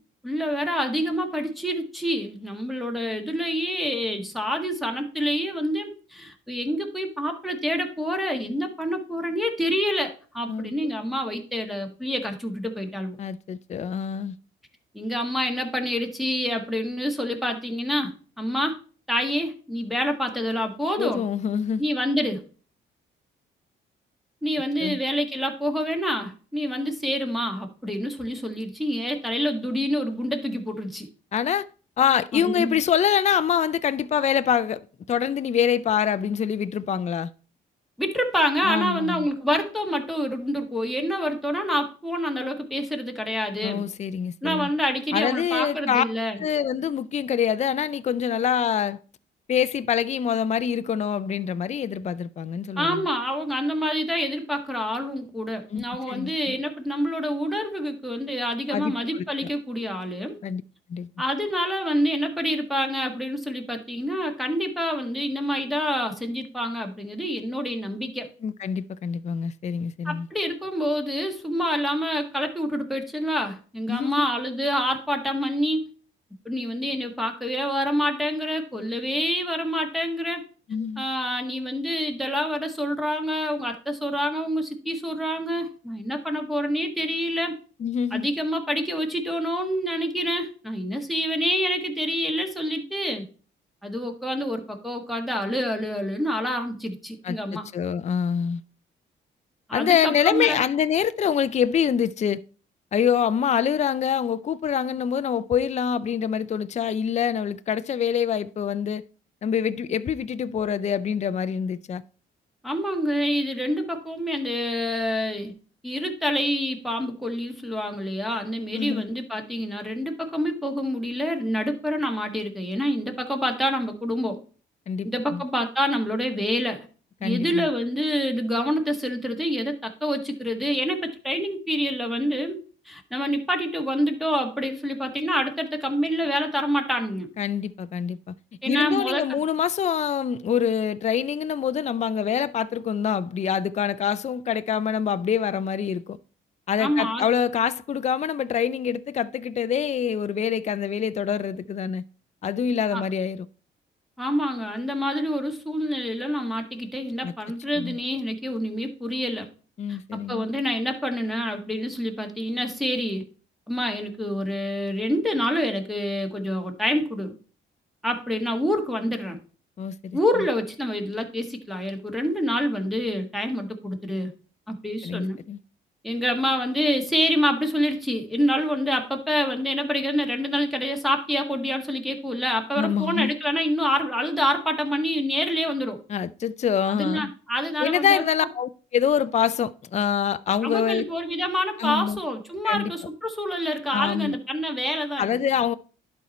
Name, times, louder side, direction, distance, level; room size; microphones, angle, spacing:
voice 1, 0.2-13.2 14.9-18.8 19.1-21.2 21.8-22.4 24.4-31.1 32.3-32.8 38.0-43.9 44.4-46.4 52.8-60.4 61.2-68.3 70.0-75.9 76.5-80.4 81.0-87.6 88.1-93.3 93.8-97.7 99.7-100.6 112.6-115.5 115.8-124.4 125.0-126.9 127.2-132.6 132.9-137.3 138.6-139.4 146.8-147.3 152.9-153.0 154.2-159.5 159.9-160.0 160.3-163.3 163.7-167.4 168.0-169.4 170.1-174.3 174.7-175.4 176.0-186.0 186.9-188.2 190.6-195.4, equal, ahead, 1.7 m, -27 dB
voice 2, 13.2-14.3 21.0-21.8 24.8-25.0 31.3-31.7 32.0-34.8 35.1-37.3 38.6-39.3 43.6-44.7 45.1-46.0 46.4-49.0 49.5-53.0 55.7-56.3 58.7-59.2 60.4-60.6 60.9-61.1 68.4-70.3 73.9-74.3 80.7-81.0 87.8-88.3 97.2-98.6 99.7-102.4 102.9-109.0 109.4-112.0 118.7-119.0 124.9-125.4 127.2-127.7 137.4-138.3 138.7-146.2 146.7-152.0 152.4-153.5 157.2-157.3 157.7-158.0 159.8-160.5 169.8-170.2 175.0-175.6 182.8-183.3 186.1-187.3 187.8-191.0 191.8-192.2 192.6-192.9 193.9-194.3 195.2-195.7, left 8 dB, 35° left, 0.4 m, -25 dB
11.0 x 4.4 x 4.2 m
cardioid pair, 90°, 20 cm